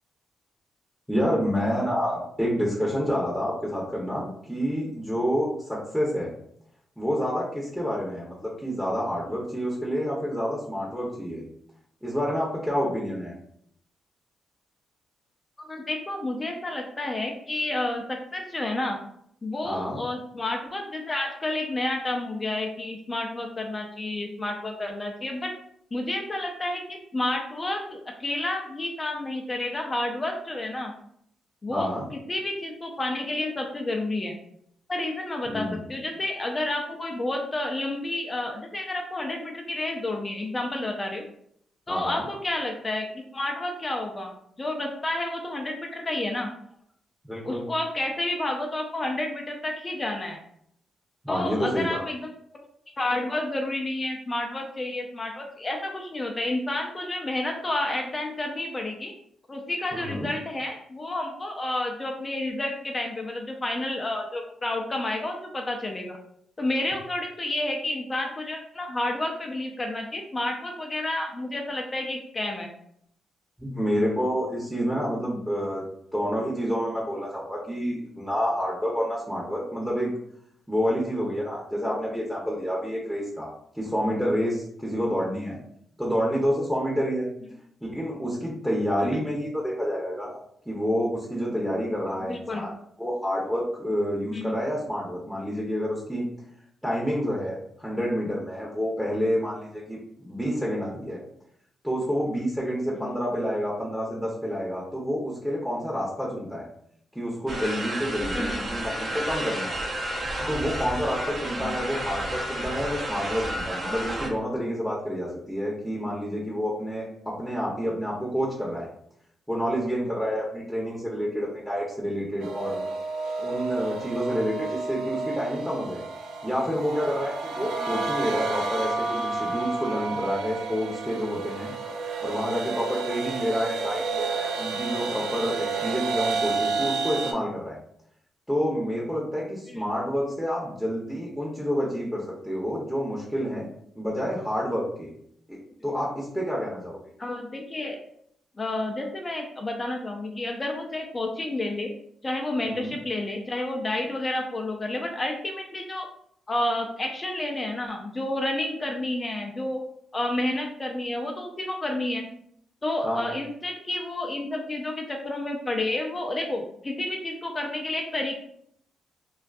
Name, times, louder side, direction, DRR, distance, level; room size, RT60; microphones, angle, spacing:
voice 1, 1.1-6.3 7.0-11.4 12.0-13.3 19.6-20.0 31.7-32.1 35.5-35.9 41.9-42.2 47.2-47.7 51.2-52.1 59.9-60.3 73.6-75.8 76.1-80.1 80.7-83.5 83.7-85.6 86.0-87.3 87.8-90.4 90.7-92.7 93.0-96.2 96.8-101.2 101.8-106.7 107.1-109.9 110.5-118.9 119.5-122.8 123.4-126.0 126.4-131.7 132.2-137.8 138.5-143.7 143.9-145.1 145.5-147.0 152.6-152.9 163.0-163.3, equal, ahead, -4 dB, 0.7 m, -28 dB
voice 2, 15.6-19.0 19.4-25.5 25.9-30.9 31.6-31.9 32.3-34.4 34.9-41.2 41.9-44.3 44.6-46.5 47.4-50.4 51.3-52.3 53.0-59.1 59.5-66.2 66.6-72.7 89.0-89.2 92.2-92.7 94.3-94.5 103.0-103.1 108.3-108.7 111.6-111.7 127.8-127.9 139.7-139.8 147.2-148.0 148.6-151.9 152.2-156.1 156.5-159.8 160.1-162.3 162.8-168.3, left 1 dB, 30° left, 2 dB, 0.4 m, -30 dB
sound 1, 107.5-114.3, right 1 dB, 40° right, 0.6 m, -31 dB
sound 2, 122.4-137.3, right 4 dB, 85° right, 0.3 m, -30 dB
2.4 x 2.3 x 2.4 m, 0.69 s
supercardioid pair, 55°, 0 cm